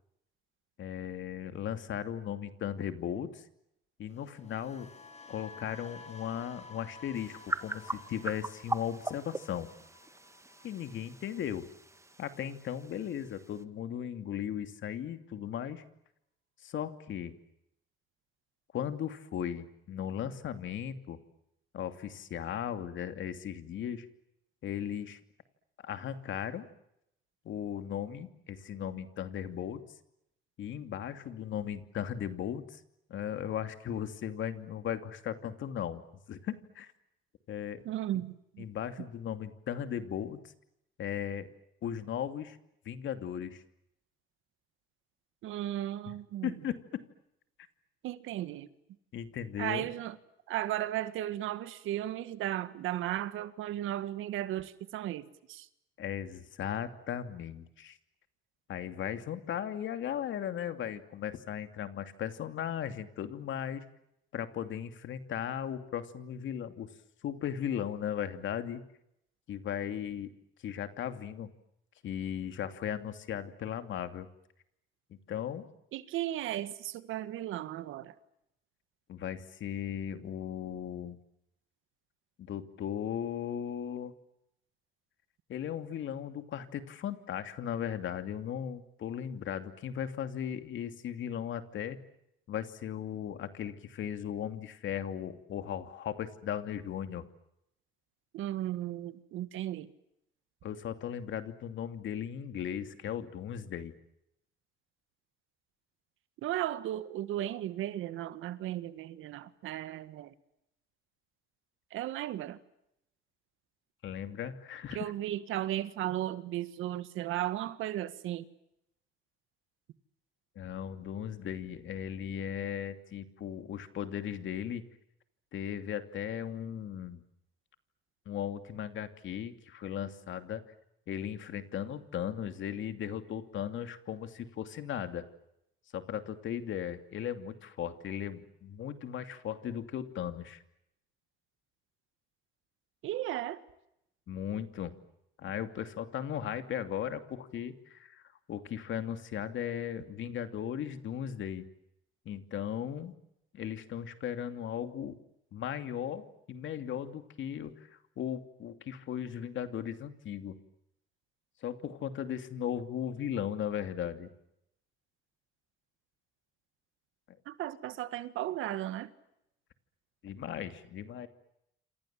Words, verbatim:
é, lançaram o nome Thunderbolts e no final colocaram uma, um asterisco, como se tivesse uma observação. E ninguém entendeu. Até então, beleza, todo mundo engoliu isso aí e tudo mais. Só que, quando foi no lançamento oficial, esses dias, eles arrancaram o nome, esse nome Thunderbolts, e embaixo do nome Thunderbolts, eu acho que você vai, não vai gostar tanto não. é, hum. Embaixo do nome Thunderbolts, é, os Novos Vingadores. Hum. Entendi. Entendeu? Aí os, agora vai ter os novos filmes da, da Marvel com os Novos Vingadores, que são esses. Exatamente. Aí vai juntar aí a galera, né? Vai começar a entrar mais personagens e tudo mais para poder enfrentar o próximo vilão, o super vilão, na verdade, que vai, que já tá vindo, que já foi anunciado pela Marvel. Então. E quem é esse super vilão agora? Vai ser o Doutor. Ele é um vilão do Quarteto Fantástico, na verdade. Eu não tô lembrado. Quem vai fazer esse vilão até vai ser o, aquele que fez o Homem de Ferro, o Robert Downey júnior Hum, entendi. Eu só tô lembrado do nome dele em inglês, que é o Doomsday. Não é o, do, o Duende Verde, não. Não é Duende Verde, não. É... Eu lembro. Lembra? Que eu vi que alguém falou do besouro, sei lá, alguma coisa assim. Não, o Doomsday, ele é tipo, os poderes dele teve até um uma última H Q que foi lançada, ele enfrentando o Thanos, ele derrotou o Thanos como se fosse nada. Só pra tu ter ideia, ele é muito forte, ele é muito mais forte do que o Thanos. E é. Muito. Aí o pessoal tá no hype agora porque o que foi anunciado é Vingadores Doomsday. Então, eles estão esperando algo maior e melhor do que o, o que foi os Vingadores antigos. Só por conta desse novo vilão, na verdade. Rapaz, o pessoal tá empolgado, né? Demais, demais.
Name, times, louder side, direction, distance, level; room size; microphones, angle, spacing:
voice 1, 0.8-3.5 4.0-4.9 5.3-9.7 10.6-11.7 12.2-15.8 16.6-17.3 18.7-21.2 21.7-24.1 24.6-25.2 25.8-26.7 27.4-29.8 30.6-32.8 33.1-36.0 36.3-36.9 37.5-37.8 38.6-40.5 41.0-41.5 41.8-42.6 42.8-43.6 46.1-46.2 46.4-47.0 49.1-49.9 56.0-58.0 58.7-63.8 64.3-66.9 67.2-68.8 69.5-70.3 70.6-71.5 72.0-74.3 75.3-75.7 79.1-81.2 82.4-84.1 85.5-92.0 92.5-97.3 100.6-103.9 114.0-115.1 120.5-124.8 125.5-127.2 128.3-130.6 131.1-135.3 135.9-140.6 144.3-144.9 145.4-148.2 148.5-151.7 152.2-153.1 153.5-155.2 155.5-160.6 161.6-164.3 167.3-167.4 170.2-171.3, left 9 dB, 70° left, 2.8 m, -37 dB
sound 1, 4.0-12.1 12.4-12.8, left 4 dB, 35° left, 6.6 m, -53 dB
sound 2, 7.1-13.6, right 2 dB, 15° right, 1.7 m, -41 dB
voice 2, 37.8-38.7 45.4-46.5 48.0-48.7 49.6-50.2 50.5-55.7 75.9-78.1 98.3-99.9 106.4-110.3 111.9-112.6 114.9-118.4 143.0-143.6 167.4-169.1, right 13 dB, 90° right, 1.8 m, -35 dB
28.0 x 27.5 x 7.6 m
cardioid pair, 90°, 20 cm